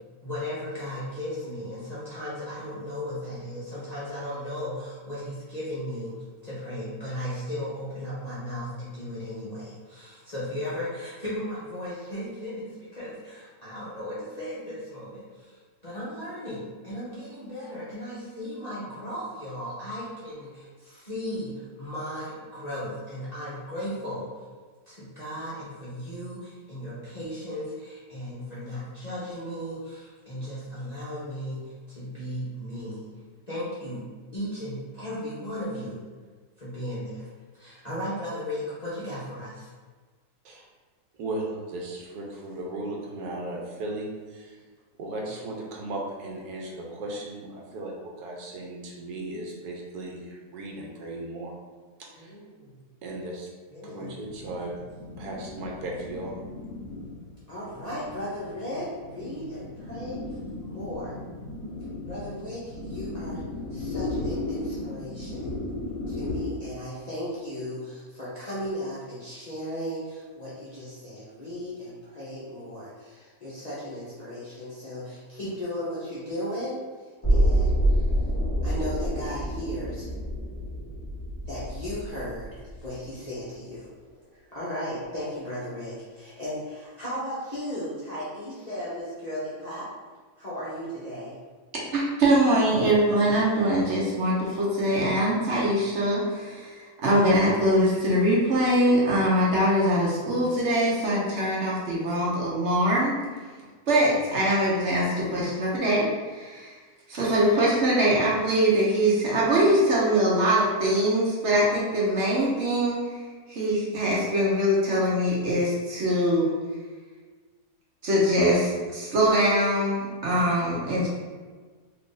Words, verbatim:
whatever God gives me. And sometimes I don't know what that is. Sometimes I don't know what he's giving me to pray, but I still open up my mouth to do it anyway. So if you ever hear my voice shaking, it's because I don't know what to say at this moment. But I'm learning, and I'm getting better, and I see my growth, y'all. I can see my growth, and I'm grateful to God and for you and your patience and for not judging me and just allowing me to be me. Thank you, each and every one of you, for being there. All right, Brother Rick, what you got for us? Well, this is Rick from the Ruler coming out of Philly. Well, I just want to come up and answer the question. I feel like what God's saying to me is basically read and pray more. And that's pretty much it. So I pass the mic back to y'all. All right, Brother Red, read and pray more. Brother Rick, you are such an inspiration to me, and I thank you for coming up and sharing what you just said. Read and pray more. You're such an inspiration, so keep doing what you're doing, and I know that God hears that you heard what he said to you. All right, thank you, Brother Rick. And how about you, Taisha, Miss Girly Pop? How are you today? Good morning, everyone. I'm doing just wonderful today. I'm Taisha. I'm going to have to listen to the replay. Um, my daughter's out of school today, so I turned off the wrong alarm. But I am able to answer the question of the day. So for the question of the day, I believe that he's, I believe he's telling me a lot of things, but I think the main thing he has been really telling me is to, to just slow down um, and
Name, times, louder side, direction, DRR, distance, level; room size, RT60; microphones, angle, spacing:
voice 1, 0.2-24.3 24.9-33.1 33.5-34.1 34.3-36.0 36.6-37.3 37.5-39.7 52.2-52.8 53.7-54.1 57.5-60.2 60.6-61.1 62.1-63.4 63.7-65.5 66.1-78.1 78.6-80.1 81.5-83.9 84.5-89.9 90.4-91.4, equal, 35° left, -11 dB, 0.6 m, -36 dB
voice 2, 41.1-44.6 45.0-51.5 52.0-52.3 53.0-53.5 53.8-54.7 55.2-56.4, right 2 dB, 80° right, -1 dB, 1.2 m, -36 dB
sound 1, 54.3-66.5, left 2 dB, 65° left, 1.1 m, -36 dB
sound 2, 77.2-83.2 83.5-83.6, right 1 dB, 15° left, 1.1 m, -26 dB
voice 3, 91.9-96.7 97.0-103.1 103.9-106.7 107.1-113.0 113.5-116.5 118.0-121.1, right 1 dB, 55° right, -6 dB, 0.9 m, -23 dB
2.9 x 2.5 x 3.8 m, 1.4 s
omnidirectional pair, 1.7 m